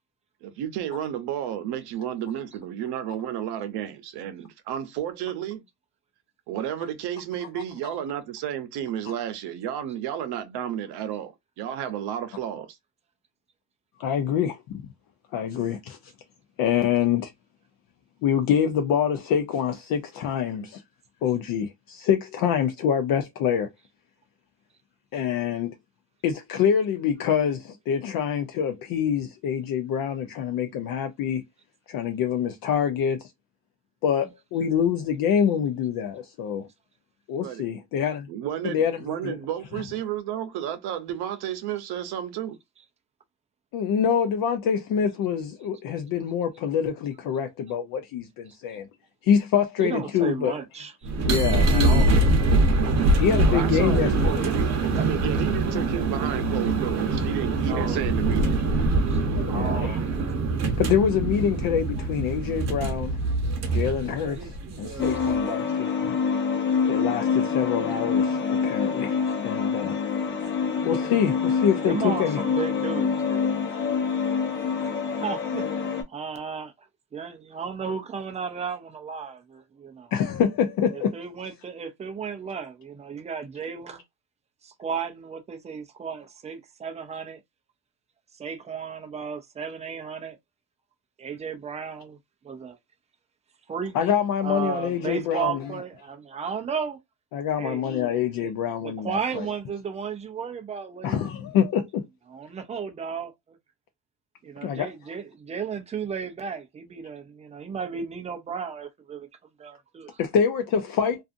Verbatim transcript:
If you can't run the ball, it makes you one-dimensional. You're not going to win a lot of games. And unfortunately, whatever the case may be, y'all are not the same team as last year. Y'all y'all are not dominant at all. Y'all have a lot of flaws. I agree. I agree. And we gave the ball to Saquon six times, O G. Six times to our best player. And it's clearly because they're trying to appease A J Brown. They're trying to make him happy, trying to give him his targets. But we lose the game when we do that. So we'll but see. They had, wasn't it, they had a, wasn't it both receivers, though? Because I thought Devontae Smith said something, too. No, Devontae Smith was has been more politically correct about what he's been saying. He's frustrated, he too. But much. Yeah, I know. He had a big game yesterday. I mean, he took him behind closed doors. He didn't, he didn't say in the meeting. Um, but there was a meeting today between A J Brown, Jalen Hurts, and Saquon Barkley. It lasted several hours, apparently. And uh, we'll see. We'll see if they took any. Some big news. uh, yeah, I don't know who's coming out of that one alive. You know, if it went to, if it went left, you know, you got Jalen squatting, what they say, he squat six, seven hundred. Saquon about seven, eight hundred. A J Brown was a freak. I got my money uh, on A J Brown. I, mean, I don't know. I got my A J, money on A J Brown. The quiet ones is the ones you worry about later. I don't know, dog. You know, J- J- Jalen too laid back. He be the, you know, he might be Nino Brown if it really comes down to it. If they were to fight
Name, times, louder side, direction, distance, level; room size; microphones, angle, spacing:
voice 1, 0.4-5.6 6.5-12.8 37.4-37.7 38.3-42.6 53.4-58.6, right 10 dB, 85° right, 0.7 m, -32 dB
voice 2, 14.0-14.9 15.3-16.1 16.6-17.3 18.2-20.8 21.2-23.7 25.1-25.7 26.2-31.4 31.9-33.3 34.0-36.7 37.3-38.3 38.6-39.4 43.7-48.9 49.2-50.6 51.3-52.1 52.7-52.8 53.2-54.5 55.7-55.8 57.7-58.0 59.4-60.0 60.8-63.2 63.7-66.2 66.9-69.1 69.4-70.0 70.8-72.4 80.1-81.1 93.9-95.7 97.3-99.5 101.0-102.1 104.6-104.9 110.2-111.2, left 8 dB, 60° left, 0.5 m, -25 dB
voice 3, 49.8-50.9 51.7-52.2 57.7-58.0 59.1-60.3 71.8-73.6 75.2-75.7 76.1-76.7 77.1-80.1 80.9-84.0 84.6-87.4 88.4-90.4 91.2-92.2 92.4-92.8 93.7-94.0 94.4-97.0 97.6-98.5 98.8-101.2 102.3-103.6 104.4-109.3 109.6-110.2, right 6 dB, 20° right, 0.3 m, -34 dB
sound 1, 51.0-65.5, right 2 dB, 40° right, 0.7 m, -24 dB
sound 2, 65.0-76.0, left 6 dB, 30° left, 0.8 m, -26 dB
2.5 x 2.4 x 2.4 m
cardioid pair, 150°, 39 cm